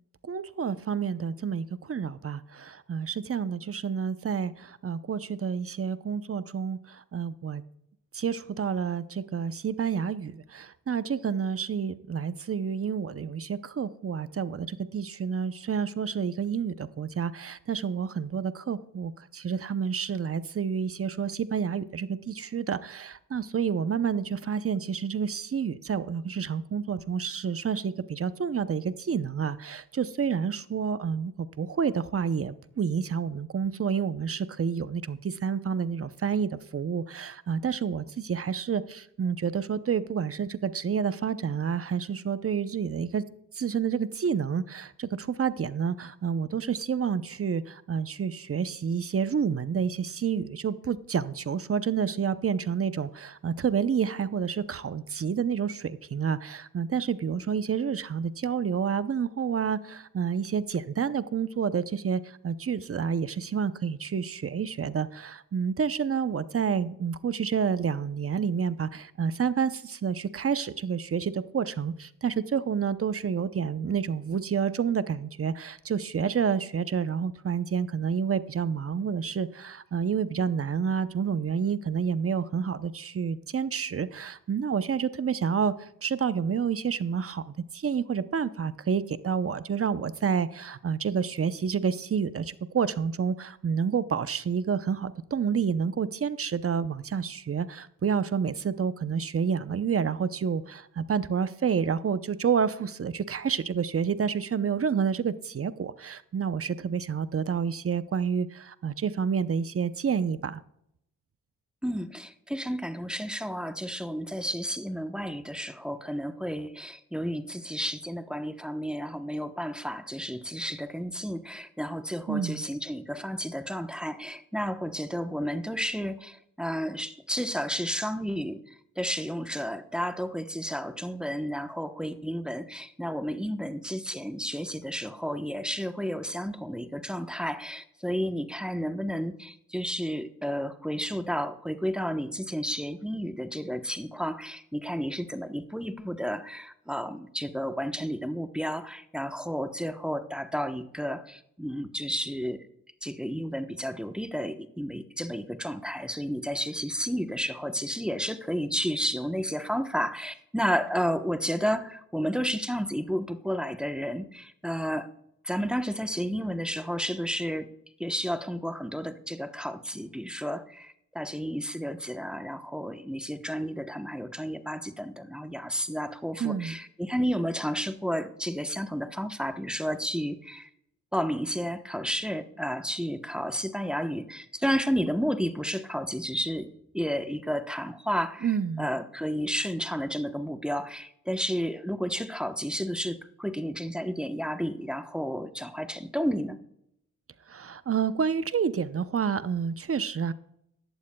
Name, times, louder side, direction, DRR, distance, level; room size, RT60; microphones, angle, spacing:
voice 1, 0.2-7.6 8.1-43.2 43.5-110.6 122.3-122.6 176.4-176.8 188.4-188.9 197.5-200.3, right 7 dB, 40° right, 14 dB, 0.7 m, -29 dB
voice 2, 111.8-152.6 153.0-165.1 165.4-167.7 168.0-180.7 181.1-186.7 186.9-188.5 188.8-196.6, equal, 5° right, 8 dB, 1.0 m, -32 dB
16.0 x 11.5 x 2.3 m, 0.74 s
cardioid pair, 55°, 35 cm